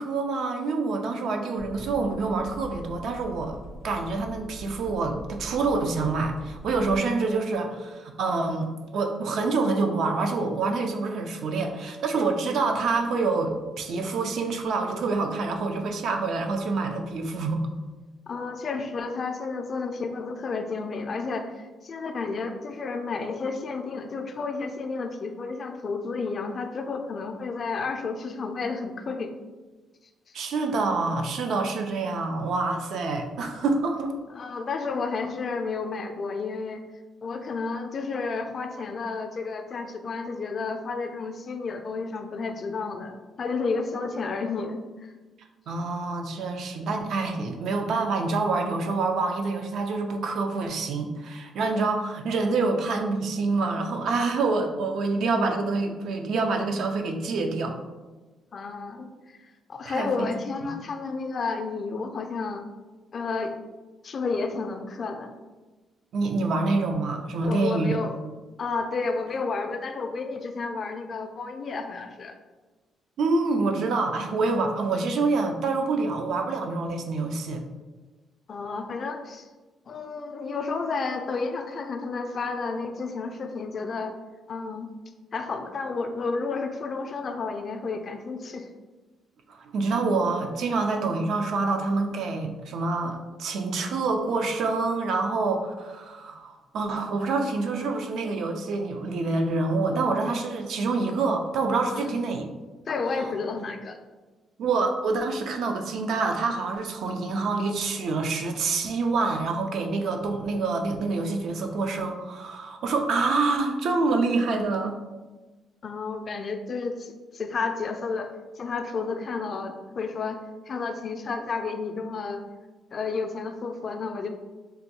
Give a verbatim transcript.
歌吗？因为我当时玩第五人格，虽然我没有玩特别多，但是我感觉他那个皮肤我，它出了我就想买。我有时候甚至就是，嗯，我我很久很久不玩，而且我玩它游戏不是很熟练，但是我知道它会有皮肤新出来，我就特别好看，然后我就会下回来，然后去买它皮肤。啊，确实，它现在做的皮肤都特别精美了，而且现在感觉就是买一些限定，就抽一些限定的皮肤，就像投资一样，它之后可能会在二手市场卖的很贵。是的，是的，是这样。哇塞，嗯，但是我还是没有买过，因为我可能就是花钱的这个价值观是觉得花在这种虚拟的东西上不太值当的，它就是一个消遣而已。哦，确实，但哎，没有办法，你知道玩，有时候玩网易的游戏，它就是不氪不行。然后你知道人都有攀比心嘛，然后哎，我我我一定要把这个东西，我一定要把这个消费给戒掉，啊，哦还有我太费劲。天呐，他们那个乙游好像，呃，是不是也挺能氪的？你你玩那种吗？什么我我没电鱼？有啊，对，我没有玩过，但是我闺蜜之前玩那个包夜好像是。嗯，我知道，哎，我也玩，我其实有点代入不了，我玩不了这种类型的游戏。啊，反正，嗯，有时候在抖音上看看他们发的那剧情视频，觉得，嗯，还好吧。但我我如果是初中生的话，我应该会感兴趣。你知道我经常在抖音上刷到他们给什么秦彻过生，然后，啊、我不知道秦彻是不是那个游戏里里的人物，但我知道他是其中一个，但我不知道是具体哪一。对，我也不知道哪个。我我当时看到我都惊呆了，他好像是从银行里取了十七万，然后给那个东那个那那个游戏角色过生。我说啊，这么厉害的！啊，我感觉就是其其他角色的其他厨子看到会说，看到秦彻嫁给你这么呃有钱的富婆，那我就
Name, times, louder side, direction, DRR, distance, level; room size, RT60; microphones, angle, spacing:
voice 1, 0.0-3.6 3.8-17.6 30.3-34.1 45.7-57.8 59.9-60.1 60.6-60.8 66.1-68.0 73.2-77.6 89.5-102.5 104.6-115.0, right 3 dB, 70° right, 4 dB, 0.4 m, -26 dB
sound 1, 1.6-7.0, right 1 dB, 85° right, 1.1 m, -42 dB
voice 2, 18.3-29.3 34.3-36.8 37.2-45.1 58.5-59.1 59.4-62.6 63.1-63.5 64.0-65.3 67.4-68.2 68.6-72.3 78.5-79.5 79.9-84.1 84.5-84.9 85.3-88.7 101.9-102.1 102.9-104.0 115.8-118.3 118.6-120.4 120.7-122.4 122.9-124.3, left 4 dB, 45° left, 6 dB, 0.3 m, -31 dB
3.4 x 2.2 x 2.8 m, 1.2 s
cardioid pair, 100°, 0 cm